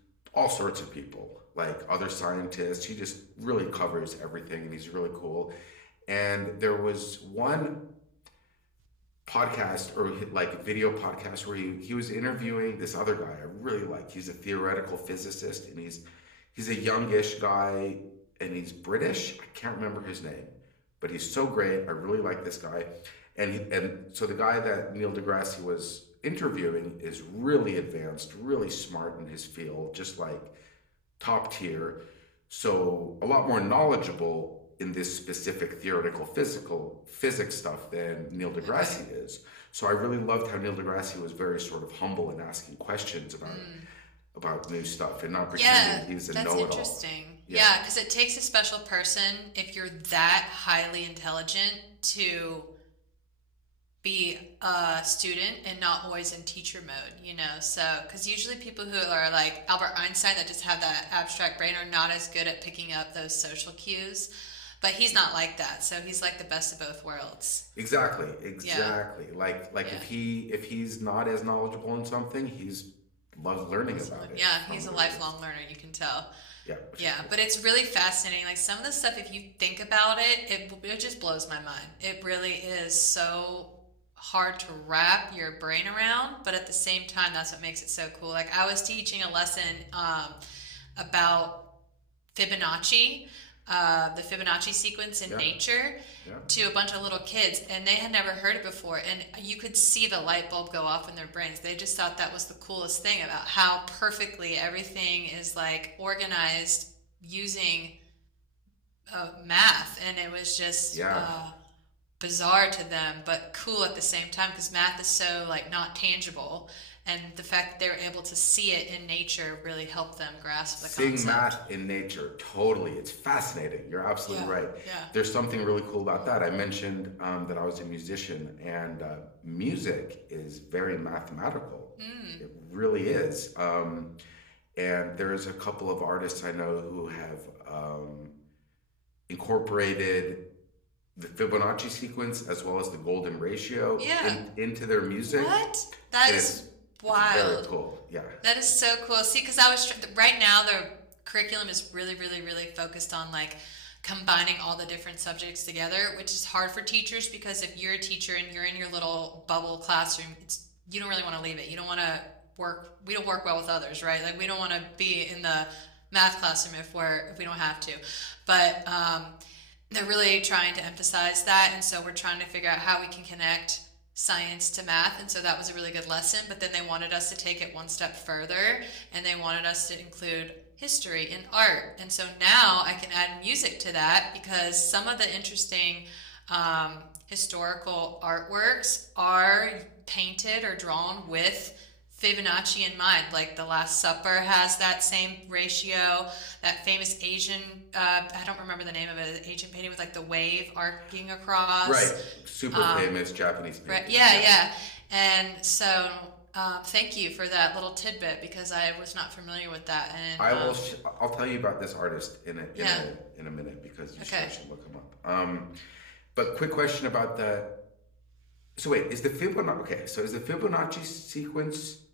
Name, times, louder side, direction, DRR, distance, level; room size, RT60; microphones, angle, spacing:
voice 1, 0.3-1.3 1.5-7.7 9.3-18.0 18.4-20.5 21.0-30.4 31.2-31.9 32.5-34.5 34.8-44.0 44.3-47.0 47.5-47.7 67.8-72.8 73.3-74.4 74.7-75.2 76.7-77.1 89.6-90.0 90.7-91.1 95.3-95.4 96.2-96.7 110.9-111.4 120.8-130.0 130.3-131.9 132.4-134.4 134.8-137.4 137.6-138.3 139.3-140.4 141.2-145.7 146.3-146.6 147.1-148.4 148.7-148.8 201.0-201.2 201.8-202.1 202.4-204.4 210.4-217.6 218.8-221.9, left 2 dB, 45° left, 4 dB, 1.3 m, -31 dB
voice 2, 38.6-38.9 43.4-43.8 45.6-46.0 46.3-51.8 52.0-52.6 54.0-67.6 68.6-68.9 69.8-70.0 74.2-76.6 77.0-83.6 84.2-91.5 92.4-106.8 107.2-107.9 109.1-111.5 112.2-121.4 124.3-124.5 124.9-125.1 132.0-132.4 144.0-144.4 145.3-145.8 146.1-146.6 147.0-147.6 148.4-150.9 151.3-160.6 160.9-162.2 162.6-162.7 163.0-173.8 174.2-180.5 180.8-191.9 192.2-202.1 202.7-203.1 203.9-206.3 206.5-210.7 212.7-213.0 214.3-214.5, right 5 dB, 60° right, 7 dB, 1.2 m, -28 dB
14.0 x 7.5 x 3.5 m, 0.69 s
head